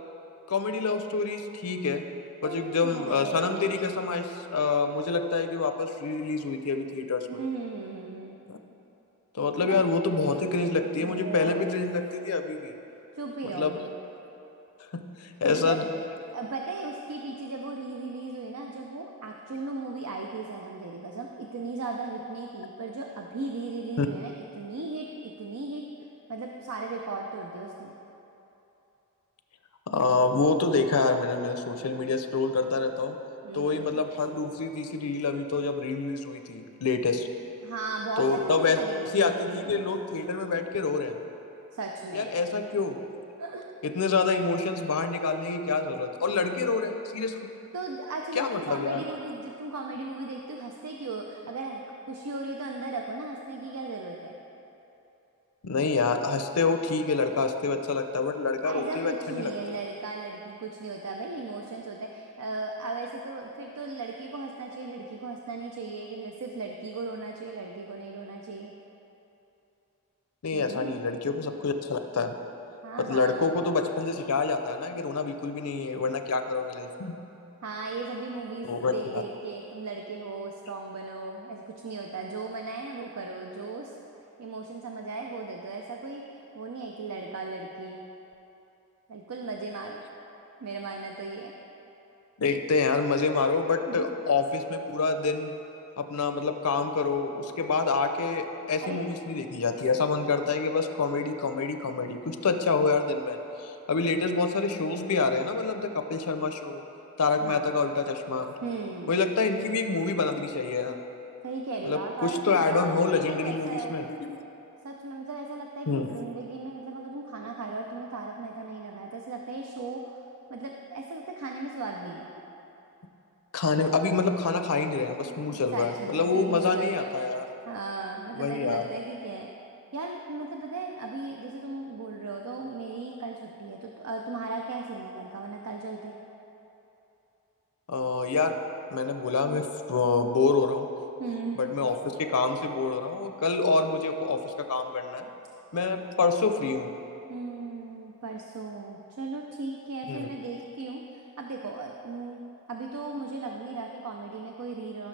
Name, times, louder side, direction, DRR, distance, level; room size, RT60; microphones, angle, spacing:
voice 1, 0.5-2.0 2.4-7.3 8.5-8.6 9.3-12.7 13.5-13.7 14.8-15.8 24.0-24.1 29.9-33.2 33.5-37.3 38.2-38.8 39.1-41.2 42.1-43.0 43.8-47.4 48.3-49.0 55.6-59.5 70.4-72.3 73.0-77.2 78.7-78.9 92.4-95.5 96.0-103.4 103.9-106.8 107.2-108.5 109.1-111.0 111.8-114.4 115.9-116.2 123.5-127.5 128.3-128.8 137.9-138.5 138.9-140.9 141.6-145.3 145.7-146.9 150.1-150.3, left 4 dB, 80° left, 7 dB, 0.6 m, -27 dB
voice 2, 2.4-3.7 7.3-8.4 9.6-9.8 11.0-11.7 13.1-14.0 15.5-15.8 16.3-25.8 26.3-27.9 33.4-34.0 37.6-39.9 41.7-42.3 43.4-43.7 47.7-51.8 52.1-54.4 58.6-68.7 70.5-71.0 72.8-73.6 77.6-83.9 84.4-86.2 86.5-88.0 89.1-90.0 90.6-91.5 93.9-94.1 96.2-96.3 98.8-99.0 104.0-104.1 107.4-107.7 108.6-109.1 111.4-114.0 114.8-120.2 120.5-122.3 125.5-127.1 127.7-129.5 129.9-136.1 141.2-141.6 147.3-152.4 152.7-155.1, right 3 dB, 85° right, 1 dB, 0.6 m, -36 dB
15.0 x 6.1 x 3.3 m, 2.9 s
head